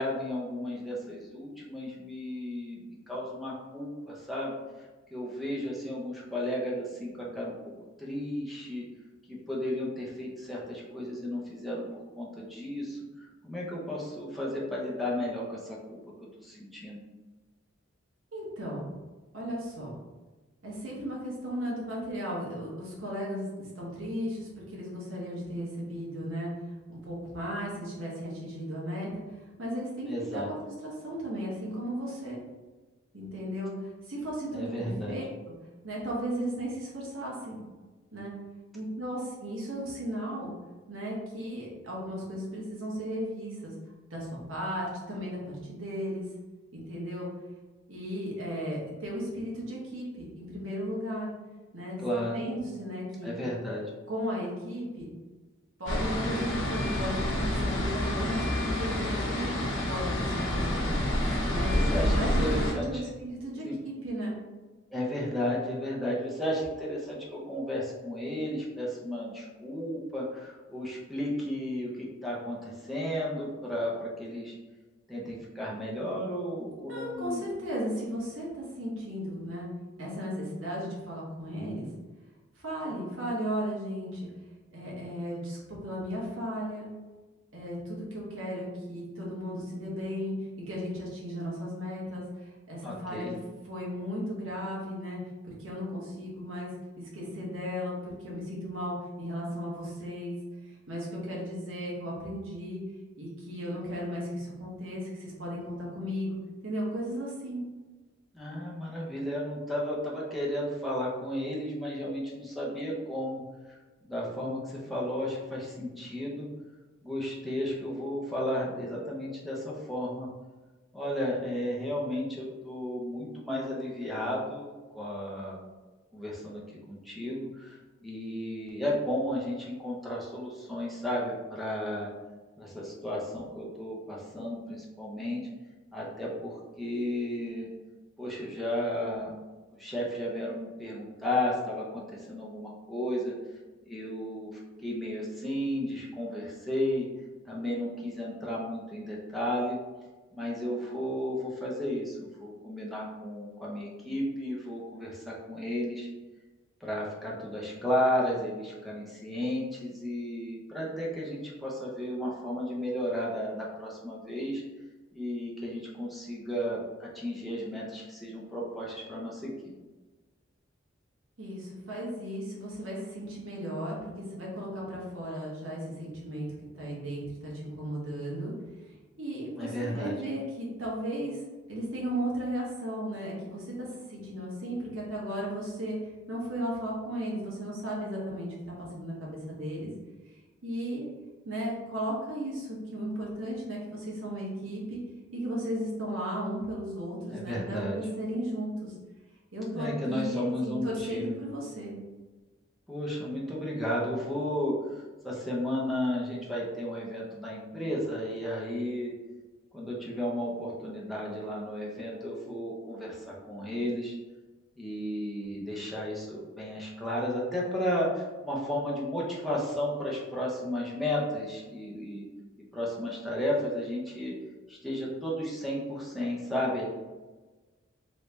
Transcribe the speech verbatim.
em algumas dessas últimas me me causa uma culpa, sabe, porque eu vejo, assim, alguns colegas, assim, com a cara um pouco triste, que poderiam ter feito certas coisas e não fizeram por conta disso. Como é que eu posso fazer para lidar melhor com essa culpa que eu estou sentindo? Então, olha só, é sempre uma questão, né, do material. O os colegas estão tristes, porque eles gostariam de ter recebido, né, um pouco mais, se eles tivessem atingido a meta, mas eles têm que lidar com a Exato, frustração também, assim como você, entendeu? Se fosse é tudo verdade. perfeito, né, talvez eles nem se esforçassem, né. Então, assim, isso é um sinal, né, que algumas coisas precisam ser revistas, da sua parte, também da parte deles, entendeu? E, eh, ter o espírito de equipe, em primeiro lugar, né, Claro, sabendo-se, né, é que verdade. com a equipe pode não ter tudo, pode não sair exatamente do jeito que a gente gosta, mas Você acha é preciso ter um interessante espírito de sim. equipe, né. É verdade, é verdade. Você acha interessante que eu converse com eles, peça uma desculpa, ou explique o que está acontecendo para para que eles tentem ficar melhor ou ou Não, com não certeza, se você está sentindo, né, essa necessidade de falar com eles, fale, fale: "Olha gente, eh eh, desculpa pela minha falha, eh, tudo que eu quero é que todo mundo se dê bem e que a gente atinja nossas metas. Essa falha ok, foi muito grave, né, porque eu não consigo mais esquecer dela, porque eu me sinto mal em relação a vocês, mas o que eu quero dizer é que eu aprendi e que eu não quero mais que isso aconteça, que vocês podem contar comigo", entendeu? Coisas assim. ah, maravilha. Eu não estava estava querendo falar com eles, mas realmente não sabia como. Da forma que você falou, acho que faz sentido. Gostei, acho que eu vou falar exatamente dessa forma. Olha, eh, realmente eu estou muito mais aliviado com a conversando aqui contigo, e é bom a gente encontrar soluções, sabe, para essa situação que eu estou passando, principalmente, até porque, poxa, eu já os chefes já vieram me perguntar se estava acontecendo alguma coisa, eu fiquei meio assim, desconversei, também não quis entrar muito em detalhe, mas eu vou vou fazer isso, vou combinar com com a minha equipe, vou conversar com eles para ficar tudo às claras, eles ficarem cientes e para até que a gente possa ver uma forma de melhorar da da próxima vez e que a gente consiga atingir as metas que sejam propostas para a nossa equipe. Isso, faz isso, você vai se sentir melhor, porque você vai colocar para fora já esse sentimento que está aí dentro e está te incomodando. E É você vai verdade. ver que talvez eles tenham uma outra reação, né, é que você está se sentindo assim, porque até agora você não foi lá falar com eles, você não sabe exatamente o que está passando na cabeça deles. E, né, coloca isso, que o importante, né, que vocês são uma equipe e que vocês estão lá um pelos outros, É né, para verdade. vencerem juntos. Eu tô É que nós aqui, somos assim, um torcendo por time. você. Poxa, muito obrigado. Eu vou essa semana a gente vai ter um evento na empresa, e aí, quando eu tiver uma oportunidade lá no evento, eu vou conversar com eles e deixar isso bem às claras, até para uma forma de motivação para as próximas metas e e e próximas tarefas, a gente esteja todos cem por cento, sabe.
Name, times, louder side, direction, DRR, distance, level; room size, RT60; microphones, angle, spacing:
voice 1, 0.0-4.9 5.1-7.6 8.0-8.9 9.3-13.0 13.4-16.0 16.4-17.0 30.0-30.5 34.5-35.2 52.0-52.4 53.2-53.9 61.7-63.1 63.6-63.8 64.9-74.5 75.1-77.4 92.8-93.3 108.3-113.4 113.7-113.8 114.0-116.5 117.0-120.3 120.9-125.6 126.1-132.1 132.6-135.5 135.9-137.7 138.2-139.3 139.8-143.4 143.8-147.1 147.5-149.8 150.3-156.1 156.8-164.6 165.1-169.5 179.6-180.2 197.3-198.0 199.7-201.4 202.9-204.9 205.2-209.1 209.7-214.2 214.8-222.3 222.7-224.3 224.7-226.9, left 1 dB, ahead, -6 dB, 0.6 m, -33 dB
voice 2, 18.3-18.9 19.3-20.0 20.6-26.5 26.9-30.5 30.8-32.4 33.1-33.7 34.1-35.2 35.8-37.6 38.1-38.3 38.7-40.5 40.9-43.7 44.1-46.3 46.7-47.3 47.9-51.3 51.7-52.0 52.3-53.3 54.1-55.1 55.8-59.5 59.9-61.1 61.5-61.7 62.0-64.4 76.9-79.7 80.0-81.9 82.6-84.3 84.7-86.9 87.5-93.3 93.6-96.7 97.0-100.3 100.6-102.8 103.2-106.4 106.6-107.6 171.4-176.5 176.7-178.5 178.8-181.4 181.7-189.9 190.3-191.1 191.4-195.0 195.3-199.0 199.5-202.0, equal, 75° right, -4 dB, 1.2 m, -35 dB
sound 1, 55.9-62.7, left 1 dB, 75° left, 0.9 m, -28 dB
3.2 x 2.7 x 3.3 m, 1.2 s
head